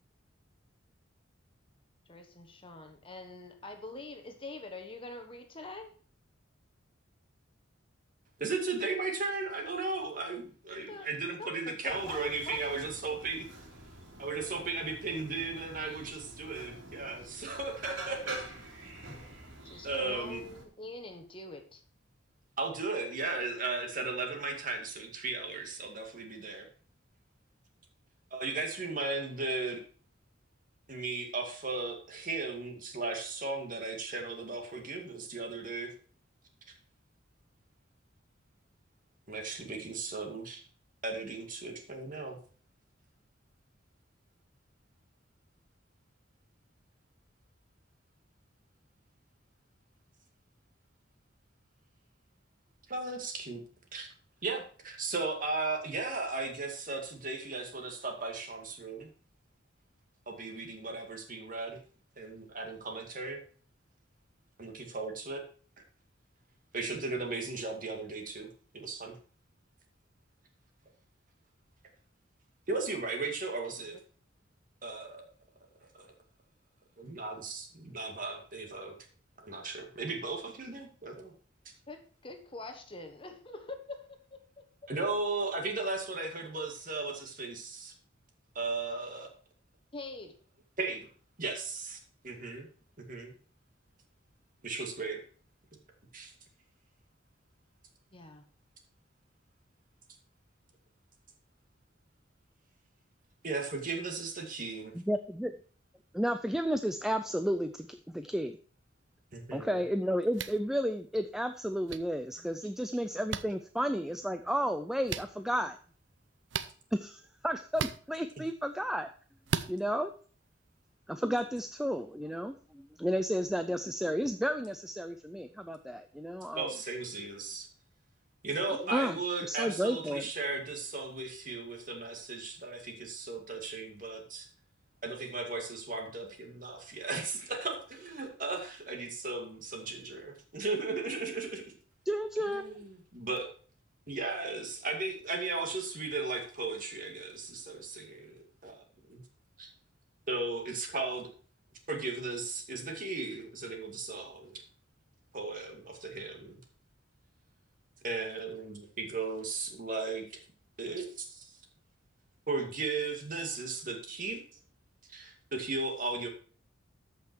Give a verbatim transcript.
Joyce and Sean. And I believe, is David, are you going to read today? Is it today my turn? I don't know. I, I, I didn't put in the calendar or anything. I was just hoping, I was just hoping I'd be pinned in and I would just do it. Yeah. So just go um, in and do it. I'll do it. Yeah. Uh, it's at eleven my time, so in three hours. I'll definitely be there. Uh, you guys reminded me of a hymn slash song that I channeled about forgiveness the other day. I'm actually making some editing to it right now. Oh, that's cute. Yeah. So, uh, yeah, I guess uh, today, if you guys want to stop by Sean's room, I'll be reading whatever's being read and adding commentary. I'm looking forward to it. Bishop did an amazing job the other day, too. It was fun. It was you, right, Rachel? Or was it uh, Naz, Nava, Deva? I'm not sure. Maybe both of you then? I don't know. Good, good question. No, I think the last one I heard was, uh, what's his face? Uh, Cade. Cade, yes. Mm-hmm, mm-hmm. Which was great. Yeah. Yeah, forgiveness is the key. Now, forgiveness is absolutely the key. Mm-hmm. Okay, no, it, it really, it absolutely is, because it just makes everything funny. It's like, oh, wait, I forgot. I completely forgot, you know? I forgot this tool, you know? And they say it's not necessary. It's very necessary for me. How about that, you know? Um, oh, same as You know, yeah, I would so absolutely share this song with you with the message that I think is so touching, but I don't think my voice is warmed up enough yet. uh, I need some some ginger. Ginger. But yes, I mean, I mean, I was just reading like poetry, I guess, instead of singing. Um, so it's called "Forgiveness is the Key." Is the name of the song, poem of the hymn. And it goes like this. Forgiveness is the key to heal all your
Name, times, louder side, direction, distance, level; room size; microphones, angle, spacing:
voice 1, 2.1-6.0 10.9-11.1 11.4-12.7 19.6-21.8 73.8-73.9 81.9-84.9 89.9-90.4 98.1-98.5, left 2 dB, 30° left, 1.3 m, -45 dB
voice 2, 8.4-13.5 14.2-18.4 19.8-20.4 22.6-26.7 28.3-29.8 30.9-35.9 39.3-40.6 41.0-42.4 52.9-53.6 53.9-54.1 54.4-59.1 60.3-61.8 62.2-63.4 64.6-65.4 66.7-68.5 68.7-69.1 72.7-74.0 74.8-75.3 76.0-76.1 77.0-79.0 79.4-81.3 84.9-87.9 88.6-89.3 90.8-91.1 91.4-92.0 92.2-92.7 93.0-93.3 94.6-95.2 96.1-96.3 103.4-104.9 109.3-109.8 126.5-127.7 128.4-134.5 135.0-141.7 142.4-143.5 144.1-149.2 149.6-149.7 150.3-151.3 151.9-154.6 155.3-156.6 158.0-160.4 160.8-161.5 162.5-164.4 165.1-166.3, right 3 dB, 45° right, 2.2 m, -36 dB
sound 1, 11.9-20.6, right 2 dB, 85° right, 3.2 m, -47 dB
voice 3, 104.9-105.5 106.1-108.6 109.5-115.8 116.9-119.1 119.7-120.1 121.1-126.7 128.7-129.2 129.5-130.3 142.1-142.6, equal, ahead, 0.4 m, -32 dB
sound 2, 110.3-110.6 111.9-112.0 113.3-113.4 115.1-115.2 116.5-116.7 117.7-118.0 119.5-119.7, right 6 dB, 65° right, 0.6 m, -33 dB
13.5 x 5.8 x 4.6 m
head